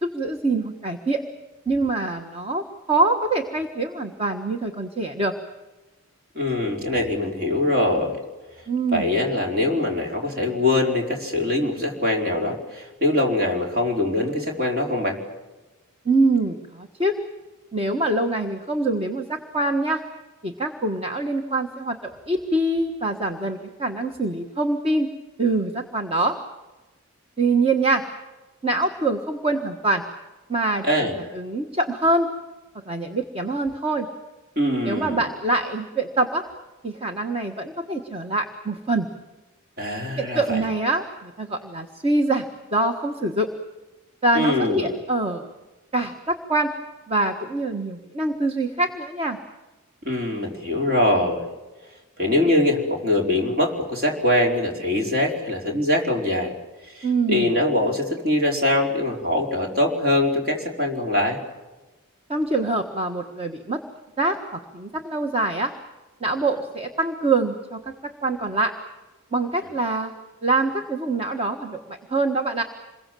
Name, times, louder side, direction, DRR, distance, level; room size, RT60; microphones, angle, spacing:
voice 1, 0.0-1.2 1.7-5.3 8.7-9.1 16.0-17.1 17.7-20.0 20.4-25.1 25.4-26.4 27.4-28.0 28.6-30.0 30.5-30.8 31.3-32.3 32.8-34.1 34.8-36.4 36.8-39.1 40.1-43.5 44.2-45.5 45.9-46.7 47.1-49.4 57.0-57.5 62.3-63.8 64.2-65.7 66.2-68.7 69.3-70.1 70.4-72.6, right 2 dB, 30° right, 4 dB, 1.4 m, -24 dB
voice 2, 6.3-8.2 8.9-15.2 30.8-31.2 34.6-35.2 39.8-40.6 44.3-44.9 50.0-51.5 52.2-56.5 56.8-61.4, left 1 dB, 45° right, 2 dB, 4.7 m, -23 dB
27.5 x 22.0 x 7.7 m, 1.2 s
head